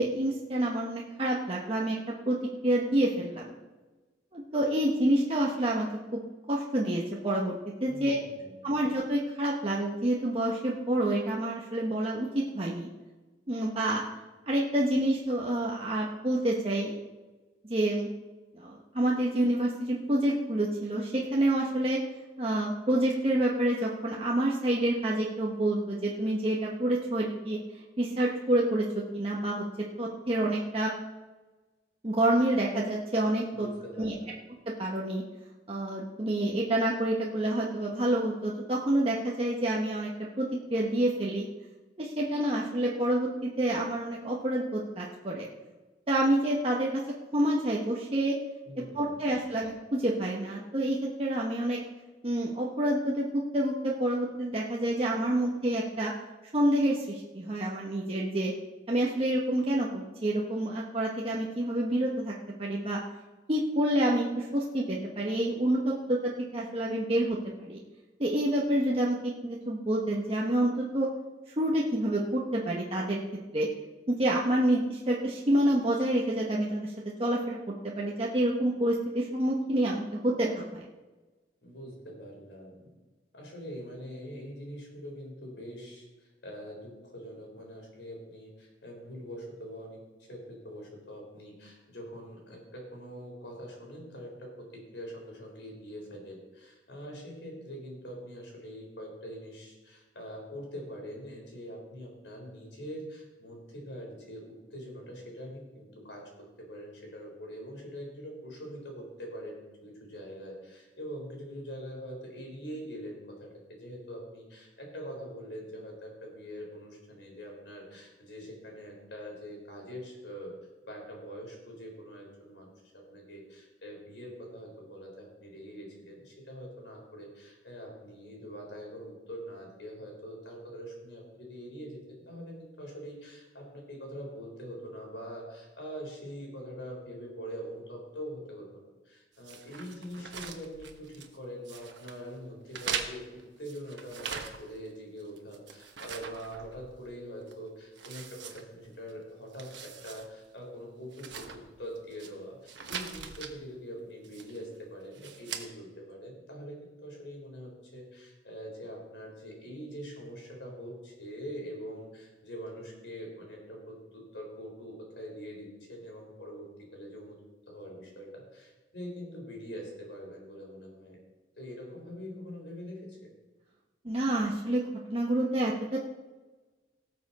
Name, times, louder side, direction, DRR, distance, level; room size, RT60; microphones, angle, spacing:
voice 1, 0.0-2.0 2.3-2.4 2.6-3.5 4.3-6.2 6.5-7.5 7.8-8.2 8.6-12.9 13.5-14.0 14.5-17.0 17.6-18.1 18.5-22.0 22.4-27.6 28.0-29.6 30.0-30.9 32.0-33.7 34.0-34.1 34.7-35.2 35.7-40.1 40.4-41.5 42.0-45.5 46.1-48.4 48.9-51.8 52.2-56.1 56.5-58.5 58.9-62.3 62.6-63.0 63.5-67.8 68.2-71.1 71.6-73.2 73.5-73.7 74.1-76.9 77.2-77.6 77.8-80.9 174.0-174.8 175.1-176.0, right 1 dB, 30° right, -3 dB, 1.1 m, -28 dB
voice 2, 7.9-8.5 33.5-34.3 48.6-49.4 81.6-82.9 83.3-90.0 90.3-113.5 113.8-120.5 120.9-151.5 151.8-167.4 167.7-171.2 171.6-173.2, equal, 80° left, 0 dB, 4.1 m, -43 dB
sound 1, 139.4-141.4 141.6-142.2 142.7-144.9 145.2-147.1 147.5-147.6 148.0-149.1 149.4-150.3 150.6-150.7 151.1-152.3 152.7-153.5 154.2-154.7 155.1-155.7, right 7 dB, 80° right, 1.2 m, -41 dB
18.5 x 6.7 x 4.2 m, 1.2 s
head